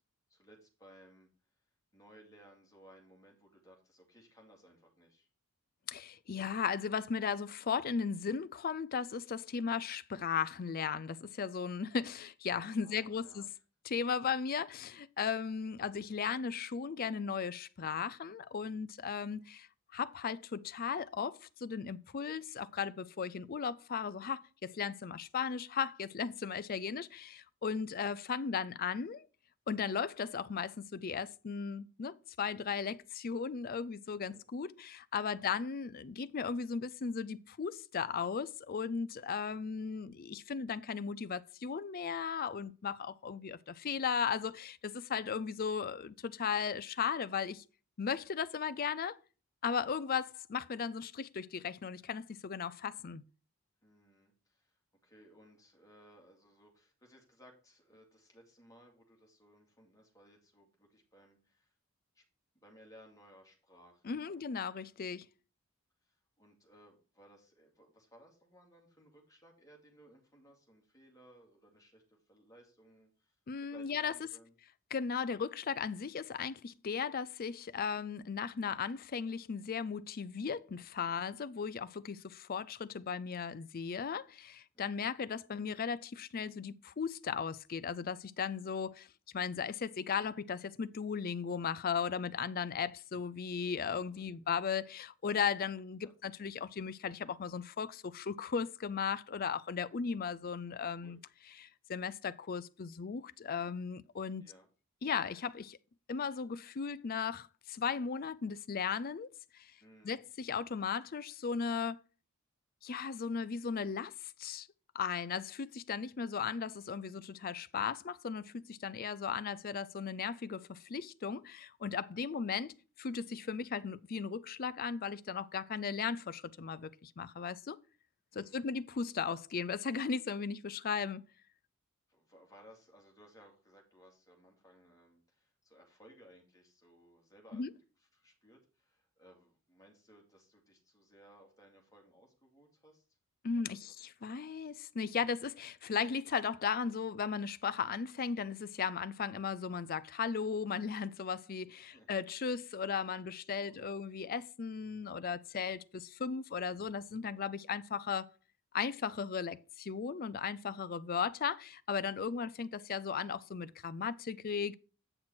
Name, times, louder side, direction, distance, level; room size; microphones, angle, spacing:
voice 1, 0.3-1.3 1.9-5.3 12.7-13.5 14.2-14.3 15.3-15.6 34.2-34.4 35.2-35.4 53.8-61.7 62.1-62.2 62.5-64.5 66.0-74.6 76.0-76.1 84.7-85.1 94.0-94.4 96.0-96.1 100.8-101.2 104.4-104.7 109.8-110.2 128.3-128.7 132.1-137.7 138.1-143.0 143.5-143.8 144.3-144.5 151.9-152.1 153.5-154.0 160.8-161.1, equal, 15° left, 2.4 m, -61 dB
voice 2, 5.9-13.4 13.9-29.3 29.7-47.6 48.0-49.2 49.6-53.2 64.0-65.3 73.5-74.1 74.9-89.1 89.3-101.2 101.6-104.4 105.0-105.8 106.1-109.3 109.5-109.7 110.0-112.0 112.8-114.7 114.9-127.8 128.3-131.2 137.5-137.7 143.4-158.3 158.7-164.7, left 6 dB, 40° left, 0.4 m, -36 dB
8.9 x 6.0 x 4.3 m
head